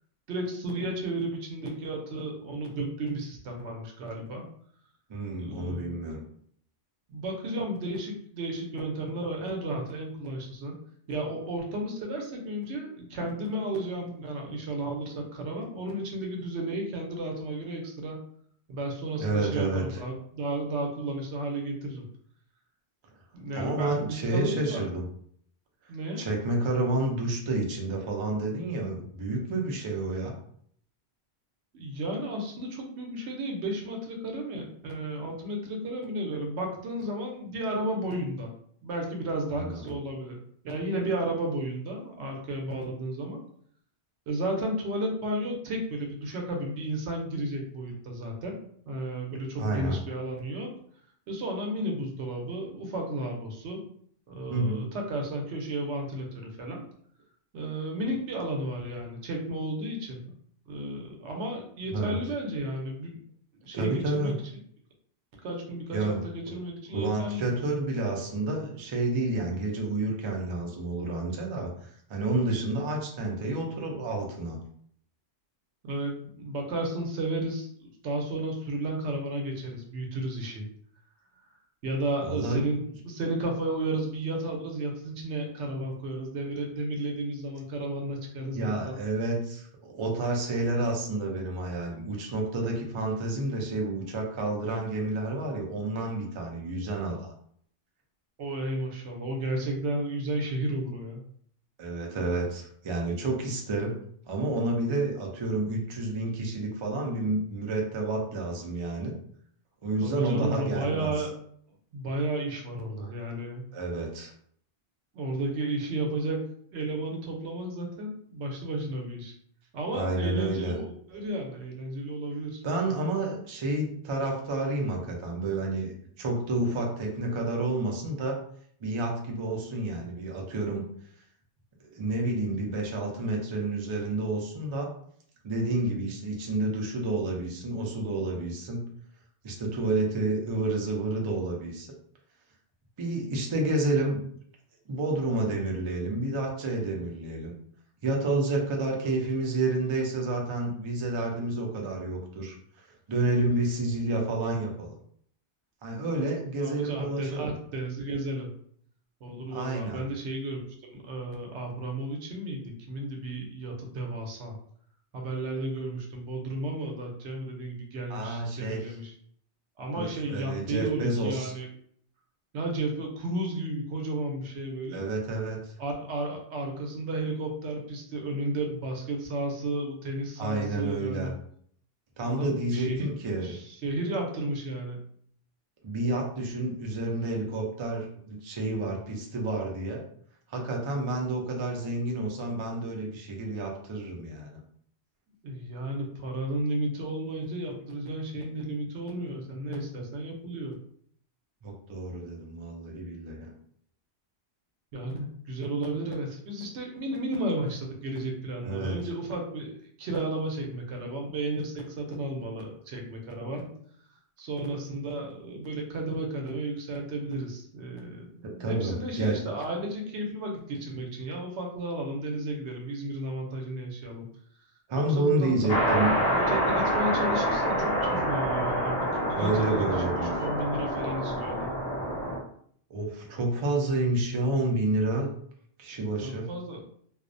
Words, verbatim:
Direkt sıvıya çevirip içindeki atı onu döktüğün bir sistem varmış galiba. Hmm, onu Ee, bilmiyorum. Bakacağım, değişik değişik yöntemler var. En rahatı, en kullanışlısı. Ya o ortamı seversek önce kendime alacağım, yani inşallah alırsak karavan. Onun içindeki düzeneyi kendi rahatıma göre ekstra ben sonrasında Evet, şey yaparım. evet. Daha daha daha kullanışlı hale getiririm. Yani Ama ben ben şeye planım var. şaşırdım. Ne? Çekme karavan duş da içinde falan dedin ya. Büyük mü bir şey o ya? Yani aslında çok büyük bir şey değil. beş metrekare mi? E, altı metrekare mi ne böyle? Baktığın zaman bir araba boyunda. Belki biraz daha kısa Anladım. olabilir. Yani yine bir araba boyunda arkaya bağladığın zaman. E, zaten tuvalet banyo tek, böyle bir duşakabin, bir insan girecek boyutta zaten. E, Böyle çok Aynen. geniş bir alanı yok. E sonra mini buzdolabı, ufak lavabosu, Hı hı. e, takarsan köşeye vantilatörü falan. E, Minik bir alanı var yani, çekme olduğu için. E, Ama yeterli Evet. bence yani. Bir şey Tabii, tabii. geçirmek için, birkaç gün birkaç Ya hafta geçirmek için yeterli. vantilatör bile aslında şey değil yani, gece uyurken lazım olur anca da. Hani onun dışında aç tenteyi, otur altına. Evet, bakarsın severiz. Daha sonra sürülen karavana geçeriz, büyütürüz işi. Ya da e, Vallahi senin senin kafaya uyarız, bir yat alırız, yatın içine karavan koyarız. Demir, demirlediğimiz zaman karavanla çıkarız, ya yatarız. evet, o tarz şeyler aslında benim hayalim. Uç noktadaki fantazim de şey, bu uçak kaldıran gemiler var ya, ondan bir tane yüzen ada. O ey maşallah. O gerçekten yüzen şehir olur o ya. Evet, evet, yani çok isterim ama ona bir de atıyorum üç yüz bin kişilik falan bir mürettebat lazım yani. O yüzden Tabii o canım, daha orada bayağı gelmez. bayağı iş var orada. Yani Evet. oradaki işi yapacak elemanı toplamak zaten başlı başına bir iş. Ama Aynen eğlenceli öyle. olabilir yani. Eğlenceli olabilir. Ben ama şey taraftarıyım hakikaten, böyle hani çok da ufak tekne kadar olmasın da bir yat gibi olsun yani, bir atıyorum ne bileyim bir beş altı metrenin üzerinde olsun da dediğin gibi işte içinde duşu da olabilsin, o su da olabilsin, işte tuvaleti ıvırı zıvırı da olabilsin. Bir işte gezelim, Bodrum'a demirleyelim, bir Datça'ya demirleyelim. Yat alacak kadar keyfimiz yerindeyse zaten vize derdimiz o kadar yoktur. Dönelim bir Sicilya falan yapalım. Hani öyle Tabii gezelim canım, Akdeniz, dolaşalım. Akdeniz'i gezelim. Olur vallahi. Aynen. Ben de şeyi görmüştüm. Ee, Abramovich'in miydi? Kimindi bir yatı devasa. Haberlerde görmüştüm. Bodrum'a mı, Datça'ya mı, dediğin gibi gelmiş, Aa şey, demirlemiş. Ama bu şey, yat e, değil Jeff onunki Bezos. yani. Ya Jeff Be- Cruise gibi bir kocaman bir şey böyle. Evet, evet. Ar ar- arkasında helikopter pisti, önünde basket sahası, bu tenis sahası, Aynen öyle. yani Tam da adam şehir diyecektim ki şehir yaptırmış yani. bir yat düşün, üzerinde helikopter şeyi var, pisti var diye. Hakikaten ben de o kadar zengin olsam ben de öyle bir şehir yaptırırım yani. Yani paranın limiti olmayınca yaptıracağın şeyin de limiti olmuyor. Sen ne istersen yapılıyor. Çok doğru dedim vallahi billahi. Yani güzel olabilir, evet. Biz işte mini minimal başladık gelecek planlara. Önce Evet. ufak bir kiralama çekme karavan. Beğenirsek satın almalı çekme karavan. Sonrasında e, böyle kademe kademe yükseltebiliriz. E, E, tabii. Hepsi de şey Ya işte, ailece keyifli vakit geçirmek için. Ya ufaklığı alalım, denize gidelim, İzmir'in avantajını yaşayalım. tam da Yoksa onu buradan diyecektim. uçakla gitmeye çalışırsan çok tutmuyor ya. Yani bir Öyle katına gördüm. düşmüş, on bin lira falan istiyorlar. Of, çok fazlaymış ya, on bin lira kişi Çok başı. fazla.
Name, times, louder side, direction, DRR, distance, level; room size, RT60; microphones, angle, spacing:
voice 1, 0.3-4.4 5.3-5.9 7.1-10.7 11.1-18.2 18.7-22.1 23.3-24.8 25.9-26.2 31.7-38.5 38.8-40.4 40.6-43.4 44.3-48.5 48.9-50.7 51.3-53.8 54.3-56.8 57.5-60.3 60.7-63.2 63.6-64.3 65.4-67.5 75.8-80.6 81.8-89.0 98.4-101.2 110.0-111.3 111.9-113.6 115.1-116.4 116.7-119.3 119.7-122.6 149.0-149.1 156.6-158.5 159.2-164.6 165.1-169.1 169.8-171.7 172.5-175.1 175.8-181.3 182.2-183.1 183.4-185.0 195.4-200.8 204.9-209.7 210.0-213.7 214.4-224.3 225.0-225.5 225.8-226.0 226.3-231.7 236.2-236.8, right 1 dB, 85° right, 1 dB, 0.9 m, -33 dB
voice 2, 5.1-6.2 19.2-20.0 23.6-25.1 26.2-30.3 39.5-39.8 49.6-50.0 54.5-54.9 61.9-62.2 63.7-64.4 65.9-66.5 66.9-74.6 82.2-82.6 88.5-97.3 101.8-103.9 104.3-109.1 109.8-111.1 113.7-114.3 119.9-120.8 122.6-128.4 128.8-130.8 131.9-134.9 135.4-138.8 139.4-141.9 143.0-144.2 144.9-147.5 148.0-152.6 153.1-155.0 155.8-157.5 159.5-160.0 168.1-168.8 169.9-171.5 174.9-175.6 180.4-181.3 182.2-183.5 185.8-190.1 190.5-194.6 201.6-203.5 208.6-209.0 218.4-219.4 224.9-226.1 229.3-230.3 232.9-235.3 235.8-236.5, right 2 dB, 45° right, 0 dB, 0.3 m, -29 dB
sound 1, 225.7-232.4, equal, 45° left, 0.6 m, -27 dB
2.4 x 2.0 x 2.5 m, 0.62 s
omnidirectional pair, 1.1 m